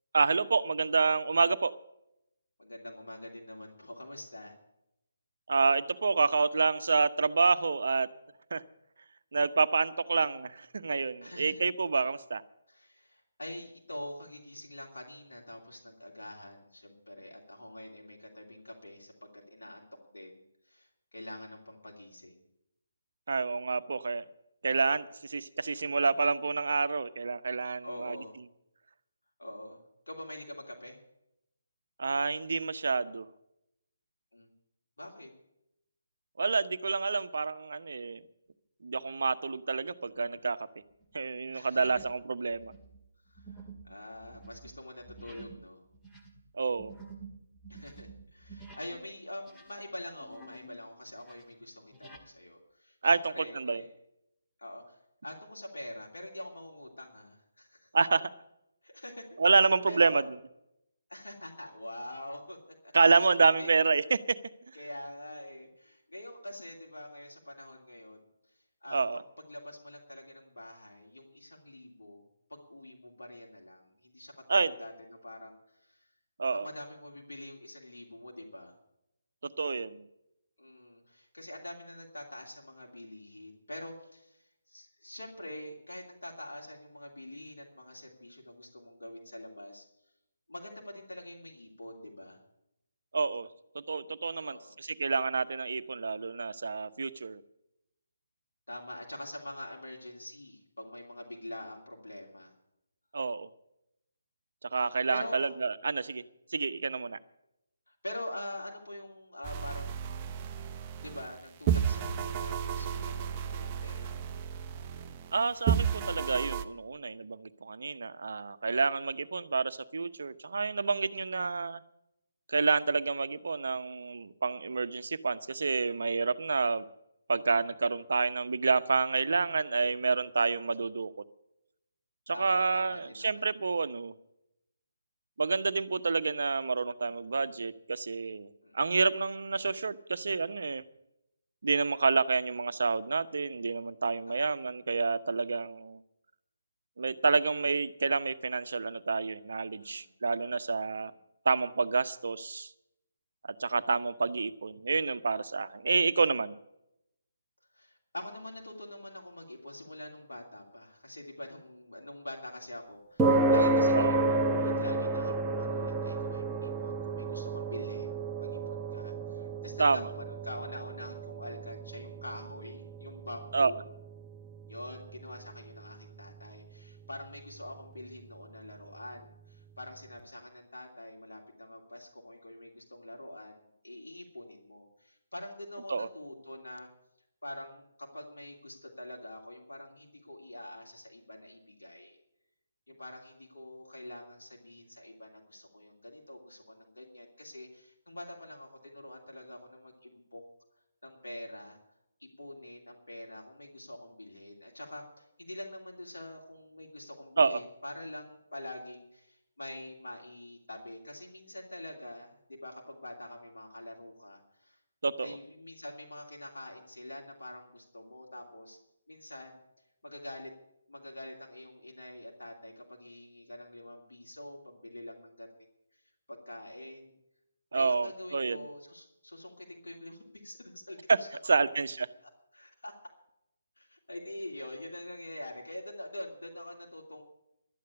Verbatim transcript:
Ah, hello po, magandang umaga po. Magandang umaga din naman po, kamusta? Ah, ito po kaka-out lang sa trabaho at nagpapaantok lang ngayon. Eh, kayo po ba kamusta? Ay ito kagigising lang kanina tapos nag-agahan siyempre at ako ngayon ay may katabing kape sapagkat inaantok din. Kailangan ng pampagising. Ah, oo nga po kaya kailangan sisi kasisimula pa lang po ng araw, eh, kailangang kailangan Oo, magising. oo. Ikaw ba mahilig ka magkape? Ah, hindi masyado. Hmm, bakit? Wala, 'di ko lang alam parang ano, eh, di ako matulog talaga pagka nagkakape. Yun yung kadalasan kong problema. Ah, mas gusto mo natutulog 'no? Oo. Ayun may, um, maiba lang ako maiba lang ako kasi ako ay may gustong itanong sa'yo. Ay, tungkol Siyempre, saan ba yun? eh oo, ah, tungkol sa pera pero hindi ako mangungutang, ha. Wala namang problema Pero dun. wow! Akala mo ang daming Ngayon pera, eh. kaya nga, eh. Ngayon kasi 'di ba, ngayon sa panahon ngayon, ah, Oo. ang paglabas mo lang talaga ng bahay, yung isang libo pag-uwi mo barya na lang. Hindi siya katulad Ay, dati na parang, ah, oo, madaming mabibili yung isang libo mo, 'di ba? totoo yun. Mm, kasi ang dami na nagtataas ng mga bilihin. Pero s siyempre kahit nagtataasan yung mga bilihin at mga serbisyo na gusto mong gawin sa labas, maganda pa rin talaga yung may ipon, 'di ba? Oo, totoo totoo naman Oo. kasi kailangan natin ng ipon lalo na sa future. Tama at saka sa mga emergency 'pag may mga biglaang problema. Oo, tsaka kailangan Pero talaga ano sige, sige ikaw na muna. pero, ah, ano po yung, ah, 'di ba, iniisip mo na ipagpapatuloy mo sa buhay ngayon? Ah, sa akin po talaga yun, unang-una yung nabanggit ko kanina, ah, kailangan mag-ipon para sa future, tsaka yung nabanggit niyo na kailangan talagang mag-ipon ng pang-emergency funds kasi mahirap na pagka nagkaroon tayo ng biglaang pangangailangan ay meron tayong madudukot. Tsaka Tama, tama din naman. siyempre po ano, maganda din po talaga na marunong tayong mag-budget kasi ang Mm, hirap ng naso-short kasi ano, eh, 'di naman kalakihan yung mga sahod natin, hindi naman tayo tama. mayaman kaya talagang may talagang may kailangan may financial ano tayo, eh, knowledge Mm, lalo na sa tamang paggastos at saka tamang pag-iipon, ayun yung para sa akin. Eh, ikaw naman? Ako naman natuto naman ako mag-ipon simula nung bata pa. Kasi 'di ba nung nung bata kasi ako, naranasan ko yung magplano na marunong ka ipon, ipon. Kung may gusto kang bilhin, mag-ipon ka. Ta's naalala ko Tama, nung kauna-unahan kong alkansya yung kahoy, yung oo, bamboo. Yun, ginawa sa'kin yun ng aking tatay. Parang may gusto akong bilhin noon na laruan. Parang sinabi sa'kin ng tatay, malapit na magpasko kung ikaw yung may gustong laruan, eh, iipunin mo. Parang dun ako totoo. natuto na parang kapag may gusto talaga ako, yung parang hindi ko iaasa sa iba na ibigay. Yung parang hindi ko kailangang sabihin sa iba na gusto ko yung ganito, gusto ko ng ganyan. Kasi nung bata pa lang ako, tinuruan talaga ako na mag-imbok ng pera, ipunin ang pera kung may gusto akong bilhin. At saka hindi lang naman dun sa kung may gusto kong Oo, bilhin, para lang palaging may maitabi. Kasi minsan talaga, 'di ba kapag bata ka may mga kalaro ka, totoo. ay minsan may mga kinakain sila na parang gusto mo tapos minsan magagalit magagalit ang iyong inay at tatay kapag hihingi ka ng limang piso pambili lang ng karneng pagkain. Ay ang Oo, totoo gagawin yun. ko sus susungkitin ko yung limang piso dun sa alkansya Sa ko. alkansya, Ay di yun, yun ang nangyayari kaya dun na dun dun ako natutong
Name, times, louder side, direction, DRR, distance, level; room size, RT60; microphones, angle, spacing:
voice 1, 0.1-1.7 5.5-8.1 8.5-8.6 9.3-12.4 23.3-24.2 24.6-28.2 32.0-33.3 36.4-38.2 38.8-40.6 41.1-42.7 46.5-46.9 53.0-53.8 57.9-58.3 59.4-60.2 62.9-64.4 68.9-69.2 74.5-74.7 76.4-76.7 79.4-80.0 93.1-93.5 93.9-97.4 103.1-103.5 104.6-106.2 106.5-107.2 115.3-121.8 122.5-126.8 127.3-131.1 132.3-134.1 135.4-138.5 138.7-140.8 141.6-146.0 147.0-151.1 151.4-152.7 153.6-156.6 163.9-164.1 169.8-170.0 173.5-173.7 185.9-186.1 207.4-207.6 215.0-215.4 227.7-228.6 231.1-231.2 231.4-232.1, right 4 dB, 65° right, 13 dB, 0.8 m, -28 dB
voice 2, 2.6-4.6 11.2-11.5 12.7-19.8 20.1-22.4 27.8-28.4 29.4-31.0 34.3-34.5 35.0-35.3 41.5-41.9 43.3-43.6 43.8-45.8 47.7-53.9 54.6-57.9 58.8-60.2 61.1-62.6 62.8-62.9 63.6-63.7 64.7-68.3 68.8-69.0 69.5-72.2 72.5-75.6 75.8-76.0 76.5-78.7 80.6-89.8 90.5-92.4 94.4-94.7 98.7-102.5 104.8-105.5 106.5-106.7 107.9-110.0 111.0-114.2 132.3-133.4 138.6-138.8 144.3-144.4 149.8-150.1 150.9-151.1 157.7-173.8 174.7-186.9 187.4-192.2 192.9-200.4 201.0-201.8 202.2-214.8 215.2-218.8 219.1-219.6 220.0-220.5 220.9-225.5 226.3-227.2 227.7-231.3 232.2-232.9 233.8-237.2, left 1 dB, 85° left, -1 dB, 2.8 m, -45 dB
sound 1, 40.1-40.4 40.9-41.1 41.7-42.2 42.5-49.1 49.4-50.8 51.1-52.3, right 4 dB, 5° left, 2.0 m, -50 dB
sound 2, 109.4-111.3 111.7-115.3 115.7-116.6, right 8 dB, 25° right, 0.8 m, -32 dB
sound 3, 163.2-179.7, right 2 dB, 10° right, 1.1 m, -32 dB
12.5 x 8.5 x 9.5 m, 0.81 s
figure-of-eight pair, 155°, 0 cm